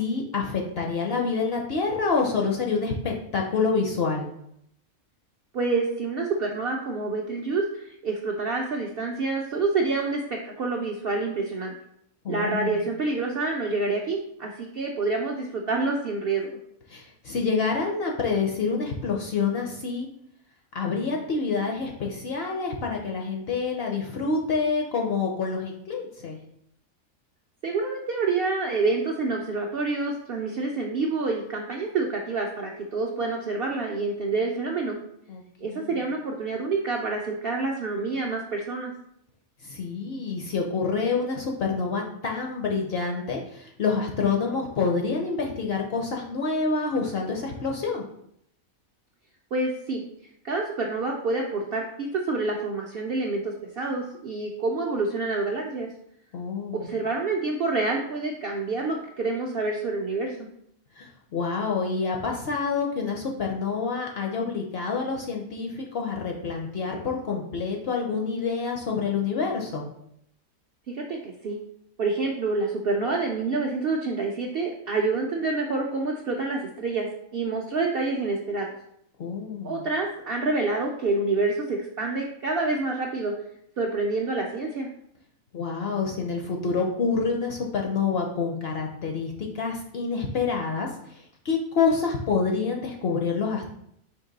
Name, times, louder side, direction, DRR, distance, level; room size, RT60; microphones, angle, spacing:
voice 1, 0.0-4.3 12.2-12.8 16.9-20.1 20.7-26.4 35.3-35.9 39.6-48.0 56.3-56.9 61.0-69.9 79.2-79.8 85.5-90.9 91.4-93.7, left 4 dB, 60° left, 1 dB, 0.7 m, -27 dB
voice 2, 5.5-11.7 12.3-16.5 27.6-35.0 35.6-38.9 49.5-50.0 50.4-55.9 56.7-60.4 70.9-71.6 72.0-77.1 77.3-78.7 79.6-83.3 83.8-84.9, right 3 dB, 65° right, 0 dB, 0.6 m, -27 dB
4.6 x 2.9 x 3.9 m, 0.72 s
omnidirectional pair, 1.5 m